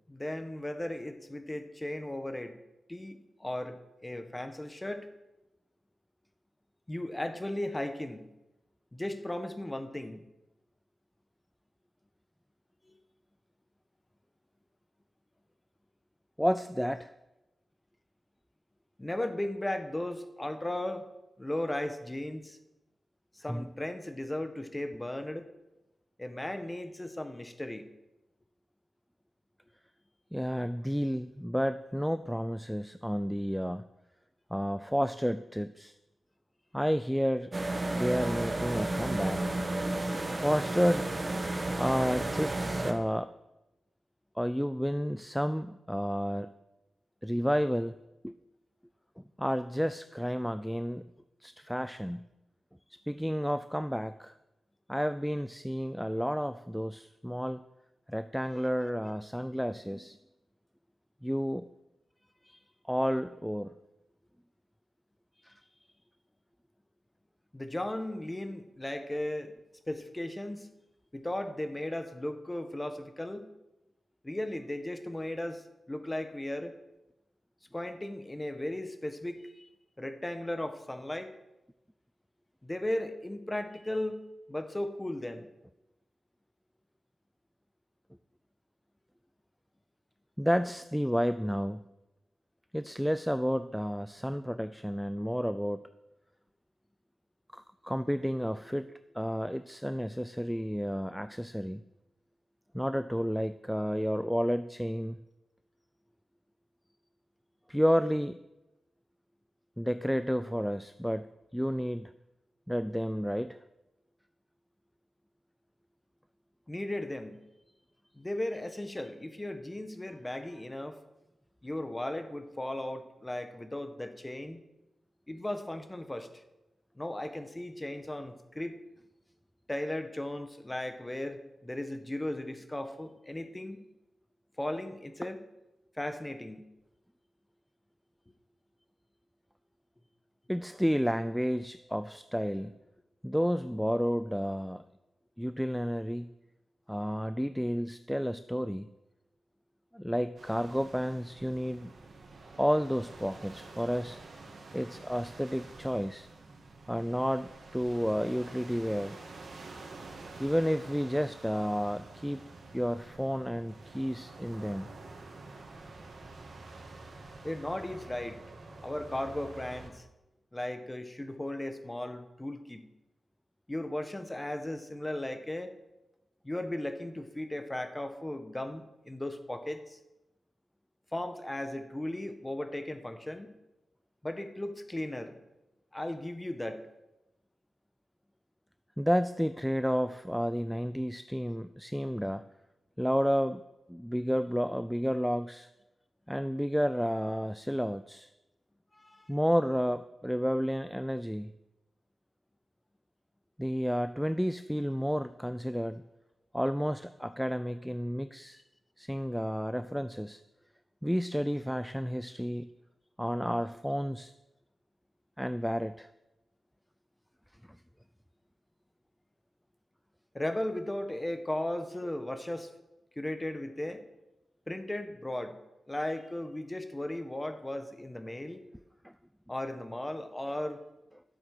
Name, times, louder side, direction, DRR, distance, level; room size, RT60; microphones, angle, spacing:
voice 1, 0.1-2.5 2.9-5.1 6.9-8.3 8.9-10.2 12.9-13.0 19.0-21.1 21.4-22.6 23.3-25.5 26.2-27.9 62.5-62.6 67.5-69.5 69.9-70.7 71.1-73.5 74.2-76.7 77.7-79.7 80.0-81.4 82.6-84.2 84.5-85.5 116.7-117.4 118.2-121.0 121.6-124.6 125.3-126.3 126.9-128.7 129.7-133.8 134.6-135.4 136.0-136.7 167.4-168.4 168.8-170.1 170.5-172.8 173.7-175.7 176.4-180.0 181.1-183.5 184.2-185.3 185.9-186.8 198.9-199.3 220.3-222.7 223.2-224.0 224.7-225.6 225.9-228.6 229.5-230.8, left 1 dB, 15° left, 9 dB, 1.3 m, -36 dB
voice 2, 16.4-17.1 23.5-23.7 30.3-33.8 34.5-35.9 36.7-37.5 37.9-39.6 40.3-41.1 41.8-43.3 44.4-46.5 47.2-47.9 48.2-48.4 49.4-51.0 51.4-52.2 53.1-54.3 54.9-57.6 58.1-60.2 61.2-61.6 62.9-63.7 65.4-65.5 90.4-91.8 92.7-95.8 97.5-101.8 102.7-105.2 107.7-108.4 109.8-112.1 112.7-113.6 140.5-142.7 143.2-144.8 145.4-146.3 146.9-148.9 149.9-151.9 152.6-154.2 154.7-156.3 156.9-159.2 160.4-162.4 162.7-164.9 189.0-192.4 193.0-193.6 193.9-195.7 196.3-198.3 199.3-201.5 203.6-206.0 206.5-208.6 209.0-210.4 211.0-212.7 213.2-214.3 215.4-216.1 229.0-229.1 230.5-230.6, equal, ahead, 12 dB, 0.4 m, -31 dB
sound 1, 37.5-42.9, right 2 dB, 35° right, 1.6 m, -32 dB
sound 2, 150.4-169.9, right 3 dB, 65° right, 2.4 m, -49 dB
12.0 x 7.9 x 6.6 m, 0.97 s
cardioid pair, 75°, 0 cm